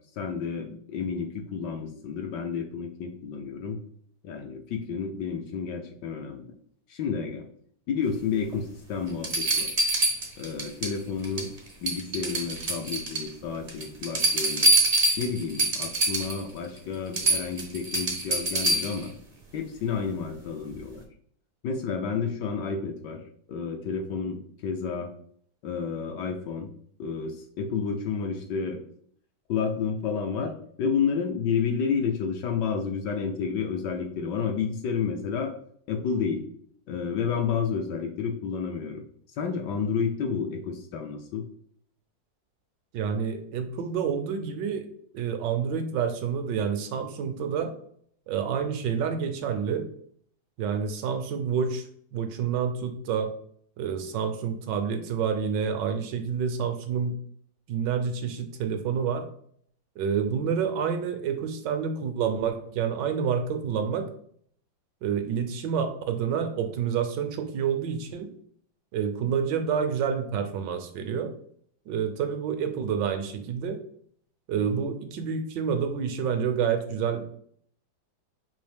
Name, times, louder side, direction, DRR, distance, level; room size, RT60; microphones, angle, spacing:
voice 1, 0.2-3.8 4.2-6.5 6.9-7.5 7.9-9.7 10.4-11.5 11.8-14.7 15.2-19.1 19.5-21.0 21.6-23.2 23.5-25.1 25.6-26.7 27.0-28.8 29.5-35.5 35.9-36.4 36.9-39.0 39.3-41.5, left 6 dB, 75° left, 4 dB, 1.1 m, -30 dB
sound 1, 8.5-8.6 9.2-10.9 11.2-11.6 11.9-13.3 13.7-16.4 16.8-16.9 17.1-19.0 20.7-20.8, right 2 dB, 50° right, 0.4 m, -25 dB
voice 2, 42.9-44.9 45.1-47.7 48.3-49.9 50.6-53.3 53.8-57.2 57.7-59.3 60.0-64.1 65.0-68.3 68.9-71.3 71.9-73.8 74.5-77.2, right 7 dB, 75° right, 7 dB, 1.1 m, -28 dB
5.4 x 2.7 x 3.4 m, 0.63 s
omnidirectional pair, 2.1 m